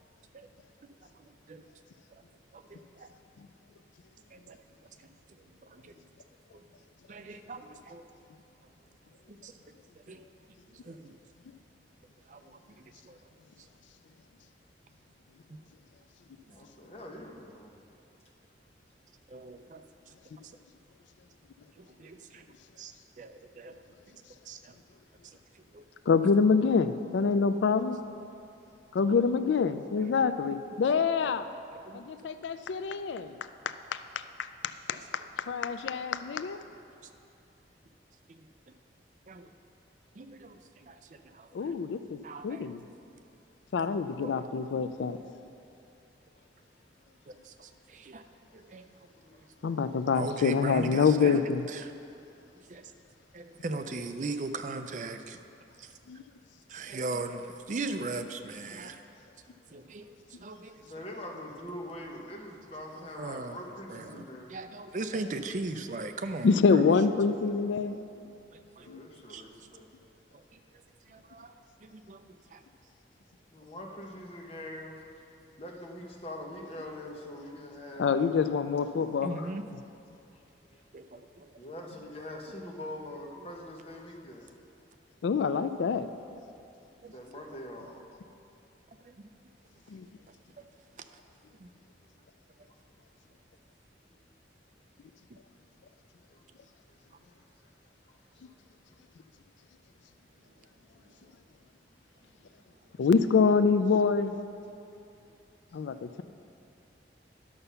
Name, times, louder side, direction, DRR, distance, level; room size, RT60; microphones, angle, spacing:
voice 1, 1.1-1.6 2.1-2.2 2.5-3.1 4.3-4.6 5.0-5.1 5.4-5.9 6.5-6.6 7.1-8.1 8.6-8.7 9.3-9.5 10.1-10.2 10.7-11.1 12.3-12.6 13.0-13.2 13.6-13.7 15.5-15.6 19.3-19.8 20.4-20.5 21.8-23.8 24.3-24.8 25.2-25.9 27.6-27.7 29.0-29.2 30.0-30.1 30.7-31.3 31.7-32.0 38.3-38.7 39.3-39.5 40.1-41.8 42.2-42.7 44.2-44.4 47.3-48.2 48.5-48.9 49.3-49.8 50.1-51.9 52.6-52.9 53.3-55.4 55.8-55.9 56.7-59.0 59.7-60.8 63.2-63.6 63.9-66.8 68.5-68.9 69.3-69.7 70.3-70.6 71.1-71.5 71.8-72.6 79.2-79.7 80.9-81.5 87.0-87.1 89.0-89.3 90.3-90.4 91.1-91.2 91.6-91.7, right 3 dB, 45° right, 8 dB, 0.4 m, -40 dB
voice 2, 16.5-17.8 49.1-49.4 52.7-52.8 60.9-64.5 68.8-69.9 73.5-75.0 75.6-78.1 80.3-80.4 80.7-80.8 81.6-84.5 87.1-88.0 94.1-94.2 96.3-96.7 97.3-97.7 98.1-98.2 98.4-98.6 102.9-103.0, left 1 dB, 35° left, 0 dB, 1.1 m, -44 dB
voice 3, 26.1-28.0 28.9-31.5 31.9-33.3 33.7-34.0 34.4-35.0 35.5-36.6 41.5-42.8 43.7-45.2 49.6-51.6 56.1-56.2 66.4-68.0 68.9-69.0 78.0-79.5 85.2-86.1 89.9-90.1 103.0-104.3 105.7-106.2, left 5 dB, 85° left, 11 dB, 0.4 m, -26 dB
11.0 x 6.8 x 5.6 m, 2.6 s
head